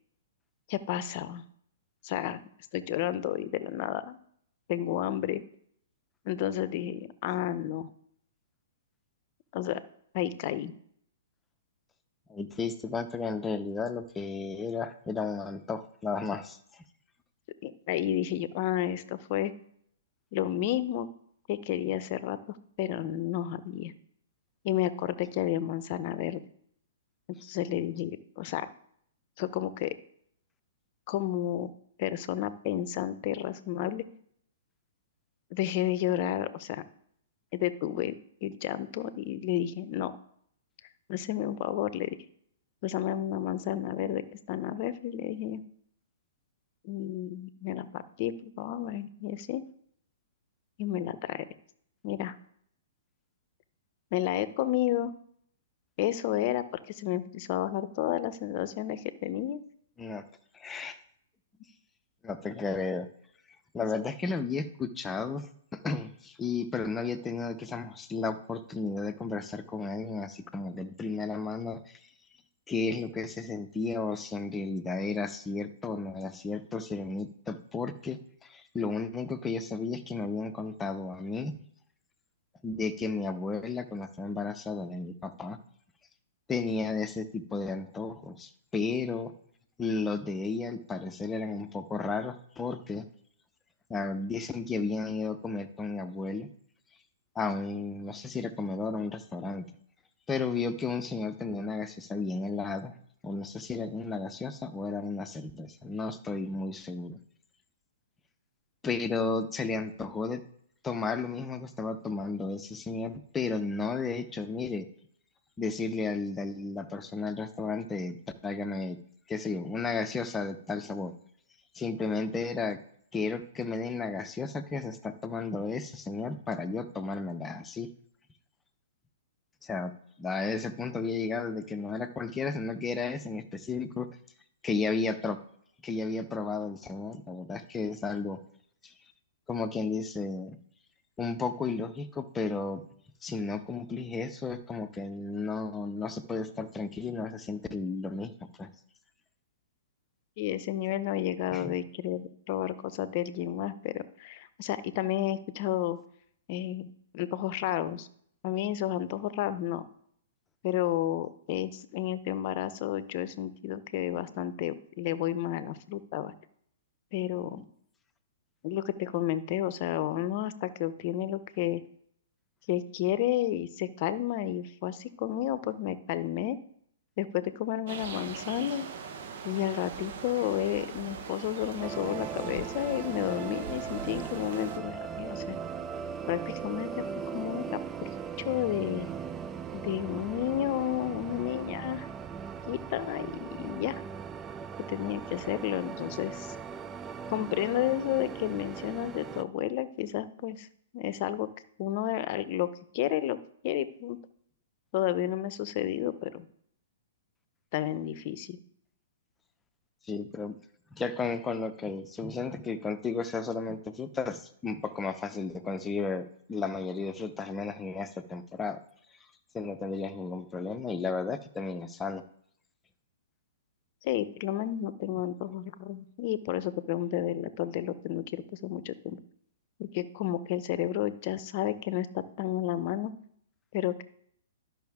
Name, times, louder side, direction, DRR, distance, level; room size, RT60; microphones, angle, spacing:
voice 1, 0.7-1.4 2.0-2.4 2.7-4.2 4.7-5.4 6.2-7.9 9.5-9.8 10.1-10.7 17.6-19.5 20.3-21.1 21.5-23.9 24.6-26.4 27.4-28.7 29.4-29.9 31.1-31.7 32.0-34.0 35.5-36.8 37.5-38.1 38.4-40.1 41.1-42.2 42.8-45.6 46.8-49.6 50.8-51.4 52.0-52.3 54.1-55.1 56.0-59.6 150.4-156.0 156.5-156.9 157.1-158.1 158.4-159.8 160.6-166.3 167.1-167.6 168.6-171.8 172.7-176.6 177.2-178.9 179.4-185.6 186.3-188.1 188.4-189.1 189.7-192.1 192.7-194.0 194.9-196.5 197.3-200.7 200.9-201.5 201.8-202.7 202.9-203.4 203.6-204.2 204.9-206.5 207.7-208.6 224.0-229.2 229.8-233.1 233.7-234.0, left 13 dB, 45° left, 13 dB, 0.7 m, -31 dB
voice 2, 12.3-16.8 60.0-60.2 60.5-61.0 62.2-63.1 63.7-72.0 72.7-81.6 82.6-85.6 86.5-89.3 89.8-93.1 93.9-96.5 97.3-99.6 100.3-102.9 103.2-107.2 108.8-110.4 110.8-114.9 115.6-118.2 118.4-119.0 119.3-121.1 121.7-122.8 123.1-127.9 129.6-129.9 130.2-134.1 134.6-135.4 135.8-138.4 138.8-138.9 139.5-140.6 141.2-142.8 143.2-148.3 148.6-148.7 151.5-151.7 210.1-210.6 210.9-218.8 219.5-222.2, left 4 dB, 15° left, 9 dB, 0.8 m, -33 dB
sound 1, 177.9-184.8, right 6 dB, 60° right, 1.2 m, -41 dB
sound 2, 181.8-199.4, right 7 dB, 20° right, 0.5 m, -39 dB
12.5 x 5.7 x 3.6 m, 0.66 s
hypercardioid pair, 125°, 0 cm